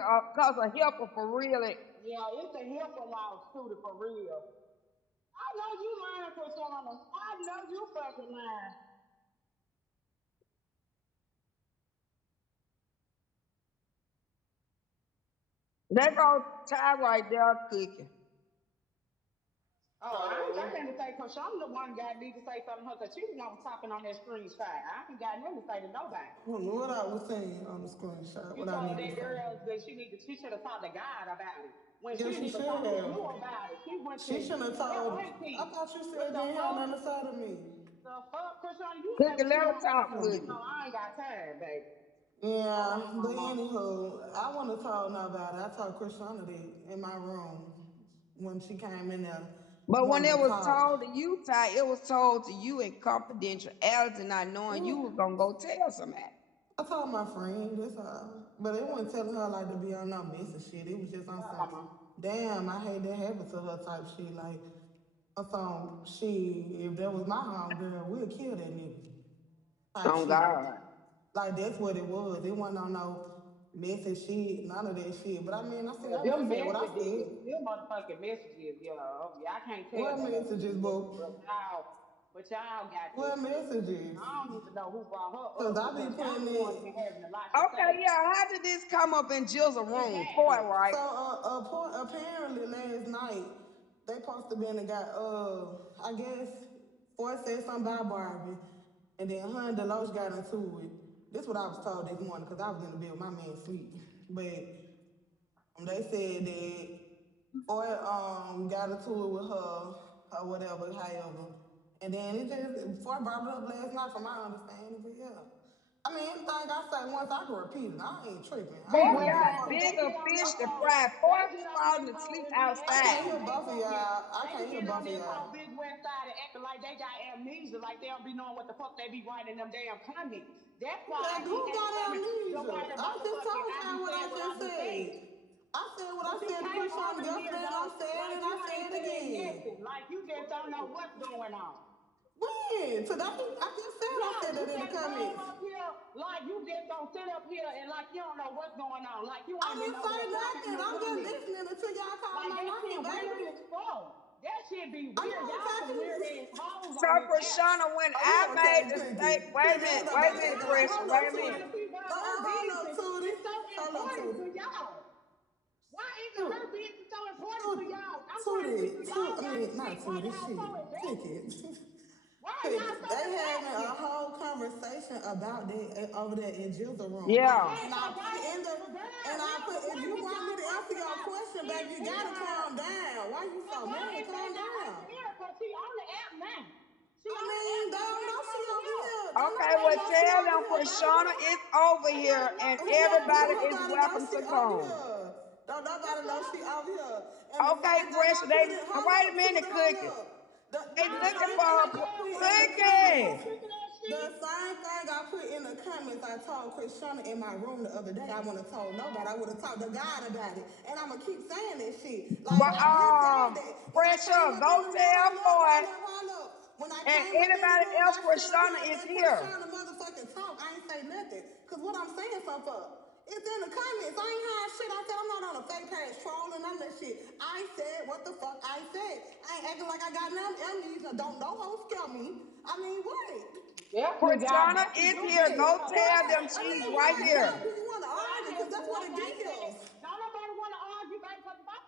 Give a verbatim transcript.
Uh, cause a helper for real. Yeah, it's a helper lawsuit for real. I know you lying for something. I know you fucking lying. There go Ty right there cooking. Oh, I ain't got nothing to say, because I'm the one guy need to say something to her, because she was the one talking on that screenshot. I ain't got nothing to say to nobody. Well, what I was saying on the screenshot. You what told I that girl that she need to, she should have talked to God about it. When yeah, she didn't even talk to you about it. She went she shouldn't have told me. I thought you said they had on the side of me. The fuck, Krishan, you said you don't talk with you. No, I ain't got time, baby. Yeah, but anywho, I want to talk now about it. I told Krishan that in my room when she came in there. But when it was told to you, Ty, it was told to you in confidentiality, not knowing you was going to go tell somebody. I told my friend, that's all. But it wasn't telling her like to be on no messing shit. It was just on some, damn, I hate that happened to her type shit. Like, I thought, she, if that was my homegirl, we'll kill that nigga. Oh, God. Like, that's what it was. It wasn't on no message shit, none of that shit. But I mean, I said, I them said what I said. Them motherfucking messages, yo. Yeah, I can't tell. What messages, boo? But y'all, but y'all got what this. Messages? I don't even know who brought her up. Because I been putting it. Okay, yeah. How did this come up in Jill's room? Yeah. Point, right? So, uh, uh, point, apparently last night, they supposed to be in the guy, uh, I guess, Ford said something about Barbie, and then her and Deloach got into it. This is what I was told this morning, because I was in the bed with my man sleep. But um, they said that Ford um, got into it with her, or whatever, however. And then it just, Ford brought it up last night from my understanding, but yeah. I mean, anything I say once, I can repeat it. I ain't tripping. Ford got bigger fish to fry. Ford was falling asleep outside. I can't hear both of y'all. I can't hear both of y'all. Big West Side and acting like they got amnesia, like they don't be knowing what the fuck they be writing them damn comments. That's why like, who got amnesia? I just told you what I just said. I said what I said to Krishan yesterday, and I said it, and I said it again. Like you just don't know what's going on. When? Today? I just said I said that in the comments. Like you just don't sit up here and like you don't know what's going on. Like you ain't know what's going on. I didn't say nothing. I'm just listening until y'all call my name, baby. That shit be weird. Y'all some weird ass hoes. So Krishan, when I made the mistake, wait a minute, wait a minute, Chris, wait a minute. Hold up, Tootie. It's so important for y'all. Why is it her being so important for y'all? I'm Tootie, Tootie, not Tootie, shit. Take it. They having a whole conversation about that over there in Jill's room. Yeah. And I put in the, and I put, if you want me to answer your question, baby, you gotta calm down. Why you so mad? Calm down. She on the app now. I mean, don't know she over here. Okay, well tell them Krishan is over here and everybody is welcome to come. Don't nobody know she over here. Okay, Pressure, they, wait a minute, Cookie. They looking for her cookie. The same thing I put in the comments, I told Krishan in my room the other day. I wouldn't have told nobody. I would have talked to God about it. And I'm going to keep saying this shit. Like, but, um, Pressure, go tell boy. And anybody else, Krishan is here. Krishan motherfucking talk. I ain't say nothing. Because what I'm saying so far. It's in the comments. I ain't hiding shit. I said I'm not on a fake page trolling none of that shit. I said what the fuck I said. I ain't acting like I got none amnesia. Don't no hoe scare me. I mean, what? Yeah, Krishan is here. Go tell them she's right here. You want to argue? Because that's what it is. Don't nobody want to argue, baby.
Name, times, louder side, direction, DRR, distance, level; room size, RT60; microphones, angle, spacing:
voice 1, 0.0-0.9 1.2-1.7 15.9-16.4 16.7-18.1 39.2-40.4 49.9-56.3 70.0-70.8 87.5-90.9 107.5-107.6 118.9-121.5 121.7-123.2 157.0-161.5 177.3-177.7 189.4-194.1 194.5-194.9 197.6-200.1 201.0-202.1 202.4-203.4 212.5-213.6 214.0-215.9 217.1-219.5 234.2-237.6, left 10 dB, 75° left, 16 dB, 0.6 m, -27 dB
voice 2, 2.0-4.4 5.4-8.7 20.0-26.3 28.6-31.7 32.0-34.5 34.9-35.7 36.1-36.9 38.0-41.8 42.8-43.5 61.4-61.9 76.0-81.8 82.3-83.6 84.2-87.9 89.9-90.6 118.9-121.0 121.3-124.1 124.4-130.5 130.8-135.2 136.3-141.8 144.1-151.3 152.3-154.1 154.4-157.6 160.1-163.0 163.2-165.0 165.9-171.4 172.4-173.9 177.4-178.5 178.8-181.3 181.6-182.7 183.6-186.7 187.2-189.1 189.7-191.6 192.1-193.8 196.0-196.7 200.9-204.3 208.8-209.6 212.5-213.0 233.8-237.7 238.1-239.7 240.0-241.8, right 1 dB, 15° right, 6 dB, 2.1 m, -41 dB
voice 3, 20.0-20.7 26.5-29.4 32.1-33.2 34.2-35.2 35.5-37.8 40.1-40.4 42.4-48.1 48.4-49.5 50.0-50.8 54.7-55.1 56.8-61.6 62.2-64.6 65.4-69.1 69.9-70.5 71.3-73.2 73.7-77.3 79.9-81.2 83.1-84.2 84.5-84.6 85.6-86.8 90.9-93.5 94.1-96.6 97.2-98.6 99.2-100.9 101.3-104.7 105.7-106.9 107.7-111.5 112.0-115.4 116.0-119.7 120.4-120.9 122.9-125.5 131.1-135.1 135.7-139.6 140.4-141.3 142.4-145.4 149.6-153.5 155.2-156.3 158.1-161.6 162.1-163.4 163.8-164.4 166.4-166.6 167.6-167.8 168.4-170.7 171.0-171.8 172.1-172.2 172.6-177.4 177.8-178.8 179.2-185.1 187.3-191.4 192.8-195.3 195.7-200.3 200.7-203.4 204.1-216.5 216.8-222.9 223.3-232.4 232.6-233.6 235.1-239.9, right 3 dB, 50° right, 5 dB, 2.7 m, -37 dB
23.0 x 19.0 x 8.6 m, 1.2 s
cardioid pair, 115°, 7 cm